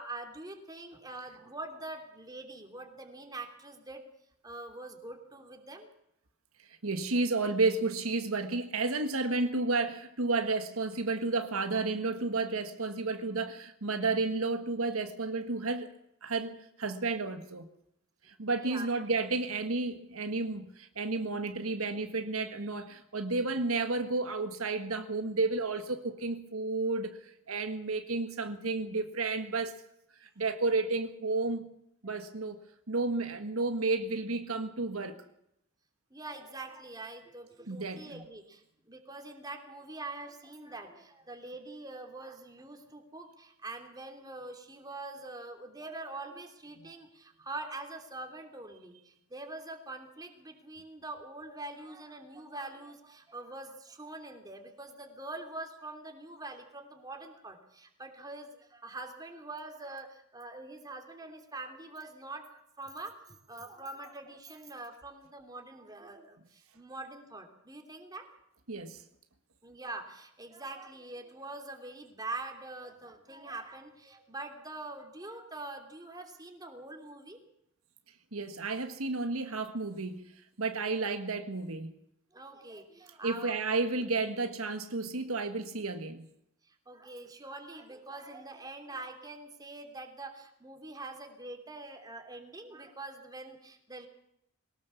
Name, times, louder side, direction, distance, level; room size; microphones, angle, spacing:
voice 1, 0.0-4.0 4.4-5.9 18.5-18.9 32.0-32.2 36.1-68.3 69.6-77.4 81.0-81.1 82.3-83.8 86.7-94.1, right 2 dB, 20° right, 3.0 m, -44 dB
voice 2, 6.8-15.9 16.2-17.7 18.4-27.2 27.5-29.7 30.4-31.7 32.0-32.6 32.9-35.2 37.7-38.2 68.7-69.0 78.3-80.3 80.6-81.9 83.2-86.3, right 3 dB, 80° right, 1.6 m, -32 dB
22.0 x 18.5 x 7.1 m
head